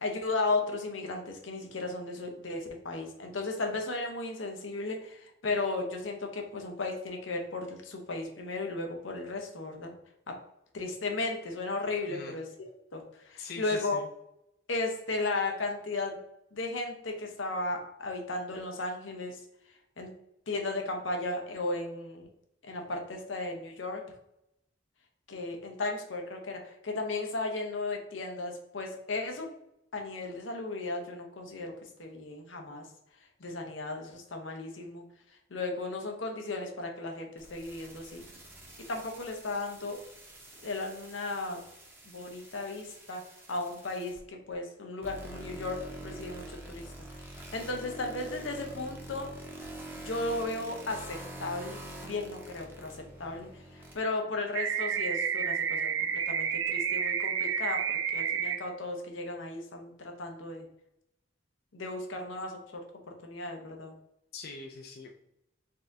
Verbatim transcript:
ayuda a otros inmigrantes que ni siquiera son de, su- de ese país. Entonces tal vez suene muy insensible, pero yo siento que pues un país tiene que ver por su país primero y luego por el resto, ¿verdad? Ah, tristemente, suena horrible, pero Mm, es cierto. sí, sí, sí. Luego, este, la cantidad de gente que estaba habitando en Los Ángeles, en tiendas de campaña eh, o en, en la parte esta de New York, que en Times Square creo que era, que también estaba lleno de tiendas, pues eso a nivel de salubridad yo no considero que esté bien jamás, de sanidad eso está malísimo. Luego no son condiciones para que la gente esté viviendo así y tampoco le está dando el- una bonita vista a un país que pues un lugar como New York recibe muchos turistas. Entonces tal vez desde ese punto yo lo veo aceptable, bien no creo, pero aceptable. Pero por el resto sí es una situación completamente triste y muy complicada, porque al fin y al cabo todos que llegan ahí están tratando de, de buscar nuevas opor- oportunidades, ¿verdad? Sí, sí, sí.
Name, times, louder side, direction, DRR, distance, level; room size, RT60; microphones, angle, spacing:
voice 1, 0.0-9.9 10.3-10.4 10.7-14.0 14.7-16.2 16.5-19.4 20.0-20.1 20.5-22.3 22.7-24.0 25.3-29.5 29.9-31.7 32.0-32.8 33.4-35.0 35.5-38.2 38.9-40.0 40.6-41.6 42.0-43.2 43.5-46.8 47.5-49.3 50.0-55.9 56.3-60.7 61.7-62.8 63.2-63.9, left 2 dB, 90° left, 2 dB, 0.9 m, -35 dB
voice 2, 13.4-14.1 64.3-65.1, left 4 dB, 55° left, 2 dB, 0.4 m, -43 dB
sound 1, 37.4-44.2 44.5-44.6 45.0-53.9, right 1 dB, 10° right, 0.8 m, -46 dB
sound 2, 54.6-58.6, right 7 dB, 80° right, 0.5 m, -30 dB
4.1 x 3.6 x 2.6 m, 0.82 s
head